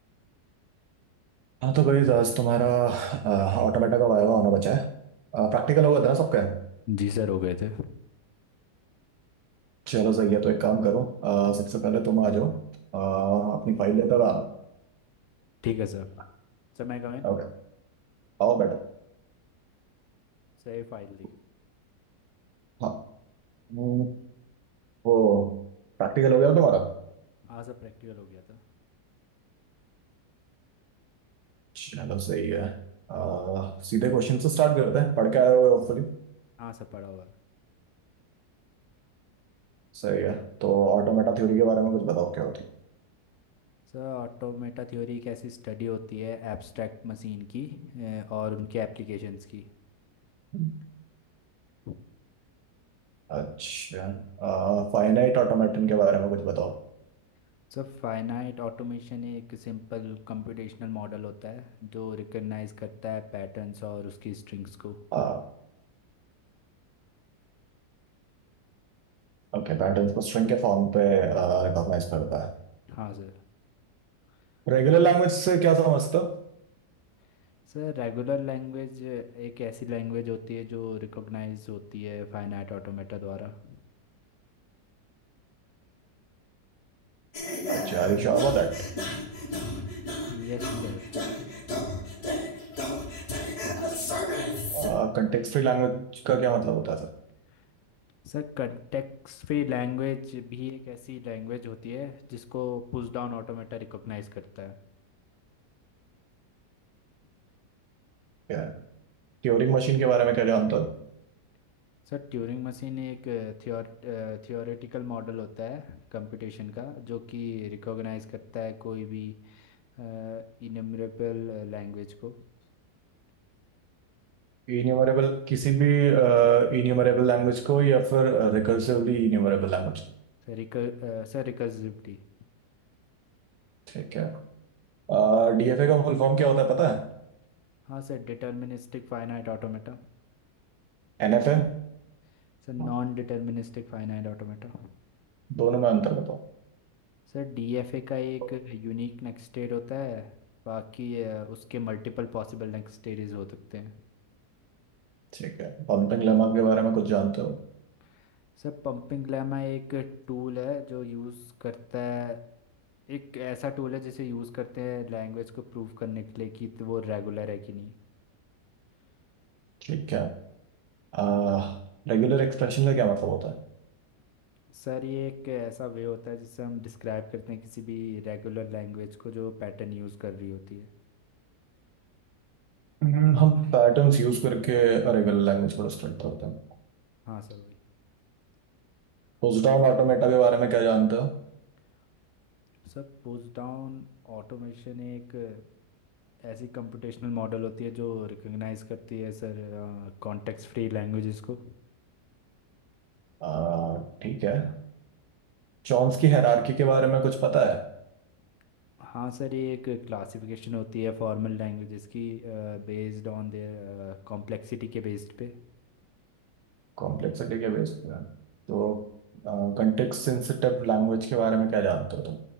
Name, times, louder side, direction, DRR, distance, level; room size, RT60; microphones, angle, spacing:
voice 1, 1.6-4.9 5.3-6.6 9.9-12.6 12.9-14.5 17.2-17.4 18.4-18.8 22.8-23.0 23.7-24.1 25.0-25.6 26.0-26.9 31.8-32.7 33.1-36.1 39.9-42.7 50.5-50.8 53.3-56.7 65.1-65.4 69.5-72.5 74.7-76.3 87.7-88.8 94.7-97.1 108.5-108.7 109.4-110.9 124.7-130.0 133.9-134.4 135.1-137.0 141.2-141.7 142.8-142.9 145.5-146.4 155.3-157.6 169.8-170.3 171.1-171.8 172.1-173.6 183.0-186.6 189.4-191.3 203.4-204.7 205.8-207.8 217.0-218.3 218.7-219.0 219.4-222.4, right 8 dB, 75° right, 8 dB, 1.2 m, -23 dB
voice 2, 6.9-7.9 15.6-16.1 16.8-17.3 20.7-21.3 27.4-28.6 36.6-37.3 43.9-49.7 51.9-52.0 57.7-65.0 72.9-73.3 77.7-83.8 90.3-91.2 98.2-104.8 112.1-122.3 130.5-132.2 137.9-140.0 142.7-144.9 147.3-150.3 150.7-153.9 158.1-158.3 158.6-162.4 163.1-167.9 174.7-180.9 187.3-187.7 192.8-195.6 196.4-201.6 209.0-215.5, left 9 dB, 80° left, 11 dB, 0.7 m, -35 dB
sound 1, 87.3-94.9, left 1 dB, 65° left, 2.5 m, -33 dB
9.9 x 6.1 x 3.7 m, 0.78 s
omnidirectional pair, 1.9 m